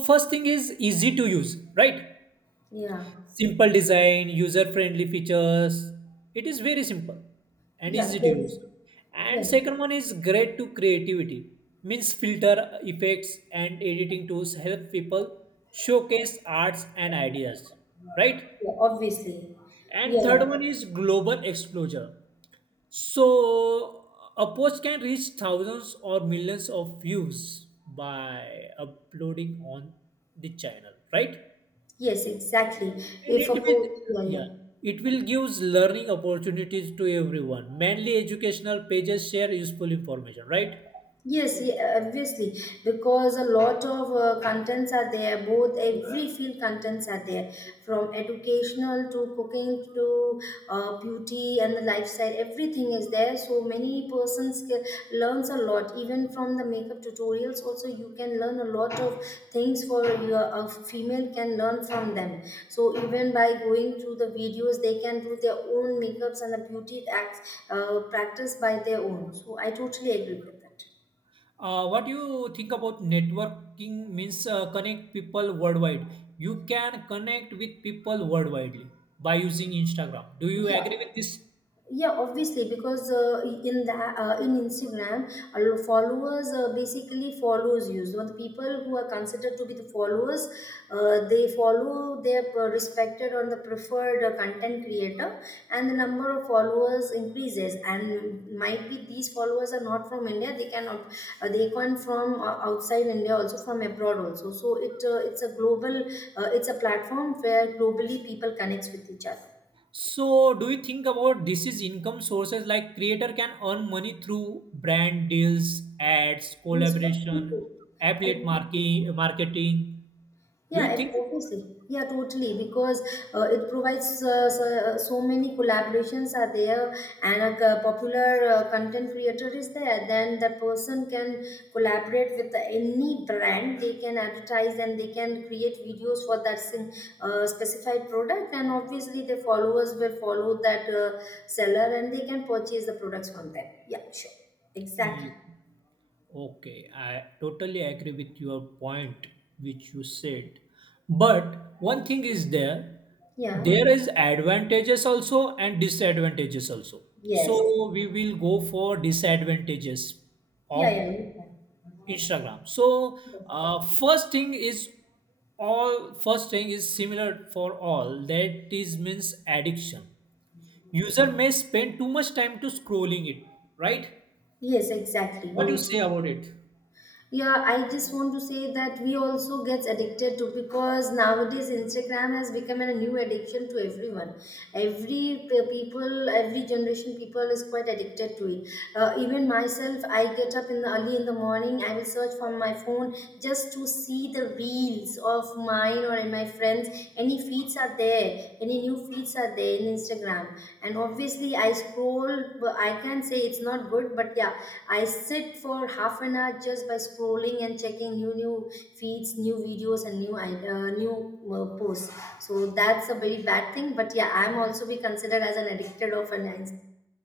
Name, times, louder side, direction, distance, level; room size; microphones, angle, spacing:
voice 1, 0.0-2.1 3.4-7.3 7.8-8.5 9.1-11.5 11.8-15.3 15.7-17.6 18.2-18.5 19.9-22.2 22.9-23.9 24.2-29.9 30.4-31.4 33.2-33.8 34.2-34.5 34.8-40.8 71.6-78.9 79.2-81.4 109.9-117.6 118.0-120.1 120.7-121.1 145.0-145.3 146.3-149.1 149.6-150.5 151.1-153.0 153.5-156.9 157.3-160.1 160.7-161.1 162.1-164.9 165.6-170.1 170.9-174.1 175.6-176.6, right 5 dB, 80° right, 0.6 m, -26 dB
voice 2, 2.7-3.1 7.9-8.4 9.3-9.5 15.8-15.9 18.0-18.2 18.6-19.5 20.0-20.4 32.0-34.4 41.2-70.4 80.6-80.9 81.9-109.4 116.7-116.9 117.3-117.6 118.2-118.4 118.7-118.8 120.7-121.6 121.9-144.3 144.7-145.2 153.4-153.7 157.2-157.5 160.7-161.5 161.8-162.2 174.6-175.8 177.0-216.7, left 1 dB, 35° left, 2.7 m, -27 dB
26.5 x 18.5 x 2.9 m
wide cardioid pair, 55°, 9 cm